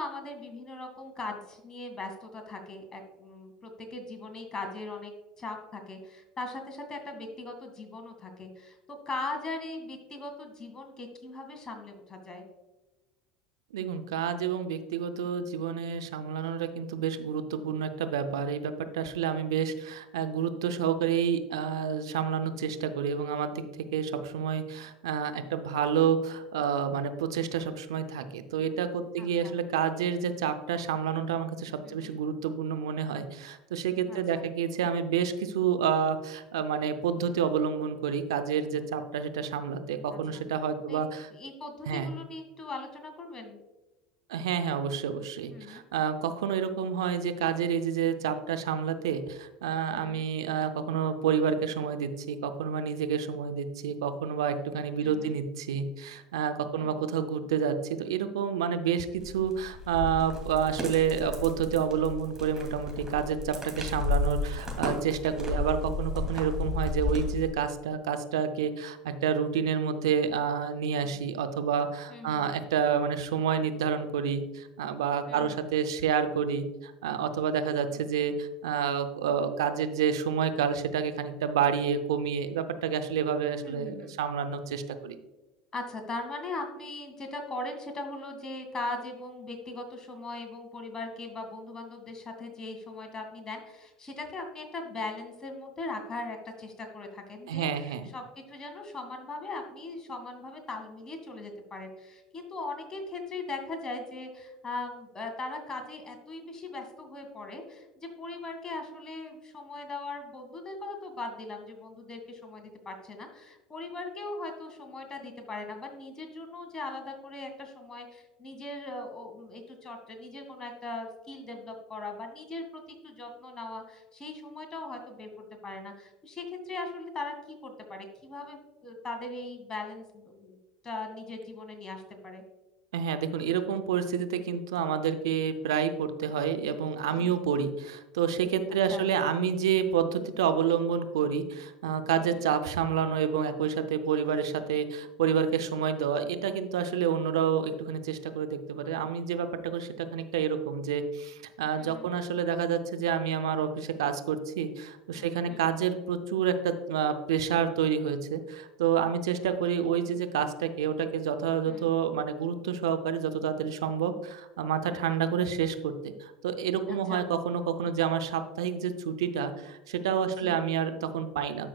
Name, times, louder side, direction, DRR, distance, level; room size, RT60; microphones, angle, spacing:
voice 1, 0.0-12.5 29.2-29.6 31.8-32.2 34.1-34.4 40.1-40.4 40.9-41.0 41.3-43.6 45.5-45.8 49.9-50.3 55.0-55.4 56.8-57.0 71.0-71.2 72.1-72.6 75.3-75.6 77.9-78.0 83.6-84.1 85.7-130.6 130.8-132.4 137.2-137.4 138.9-139.0 142.1-142.4 151.8-152.1 155.1-155.6 161.7-161.9 166.9-167.2 170.4-170.6, left 2 dB, 30° left, 5 dB, 1.9 m, -40 dB
voice 2, 13.7-23.6 23.9-41.3 41.9-42.1 44.3-85.2 97.5-98.0 132.9-171.7, right 7 dB, 80° right, 10 dB, 0.5 m, -29 dB
sound 1, 59.2-67.5, left 3 dB, 20° right, 2.6 m, -33 dB
12.0 x 5.8 x 2.3 m, 1.0 s
hypercardioid pair, 75°, 3 cm